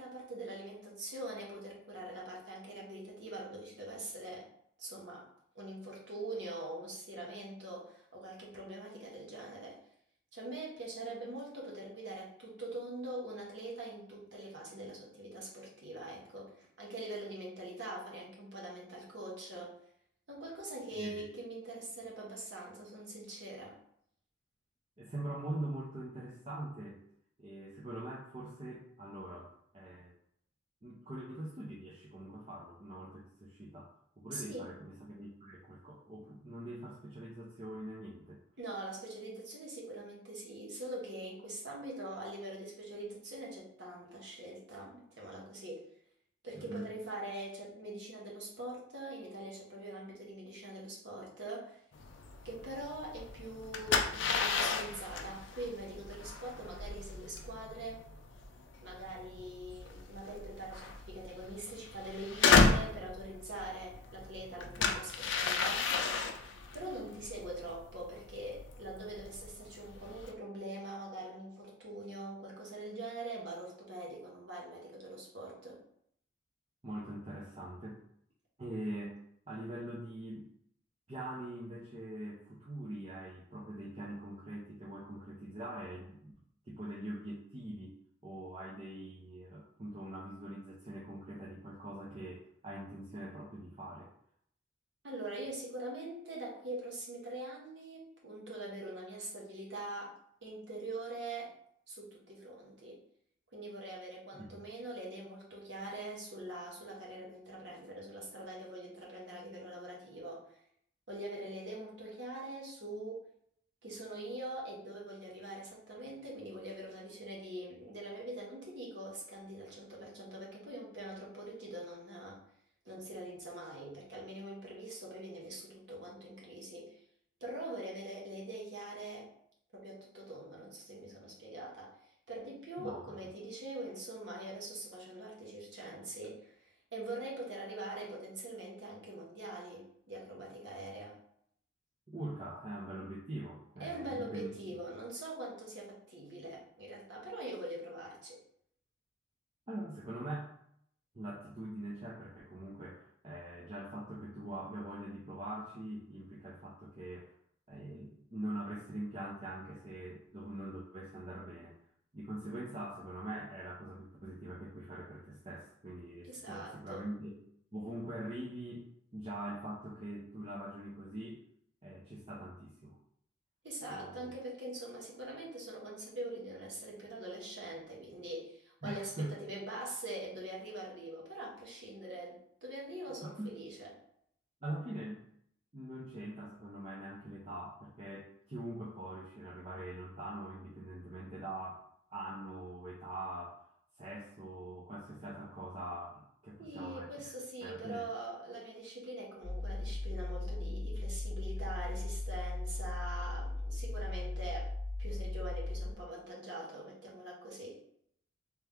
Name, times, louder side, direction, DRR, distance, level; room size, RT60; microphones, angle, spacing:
voice 1, 0.0-4.5 4.8-5.3 5.5-9.8 10.3-19.7 20.3-23.7 34.3-34.7 38.6-45.8 46.4-51.8 52.4-58.0 58.8-65.9 66.7-75.8 95.0-100.1 100.4-101.5 101.9-103.0 103.5-110.4 111.1-113.2 113.8-122.4 122.8-127.0 127.4-129.3 129.7-141.2 143.8-148.4 166.2-167.0 173.6-183.9 196.6-204.7 205.0-207.8, right 1 dB, 65° right, -3 dB, 1.2 m, -44 dB
voice 2, 25.0-27.0 27.4-30.1 30.8-33.9 34.2-38.4 46.5-46.9 76.8-78.0 78.6-79.2 79.5-80.5 81.1-86.4 86.7-88.0 88.2-94.1 104.3-104.6 132.8-133.3 142.1-144.5 149.7-150.6 151.1-157.3 157.7-161.7 162.1-167.3 167.7-168.9 169.1-171.4 171.8-173.0 173.9-174.3 178.8-179.3 183.2-183.5 184.6-185.2 185.7-193.7 194.0-197.1 197.6-198.0, right 1 dB, 30° right, -4 dB, 0.6 m, -43 dB
sound 1, 51.9-70.3, left 4 dB, 75° left, 0.5 m, -34 dB
sound 2, 199.4-205.9, left 2 dB, 15° left, 0.4 m, -37 dB
3.4 x 3.0 x 3.5 m, 0.68 s
head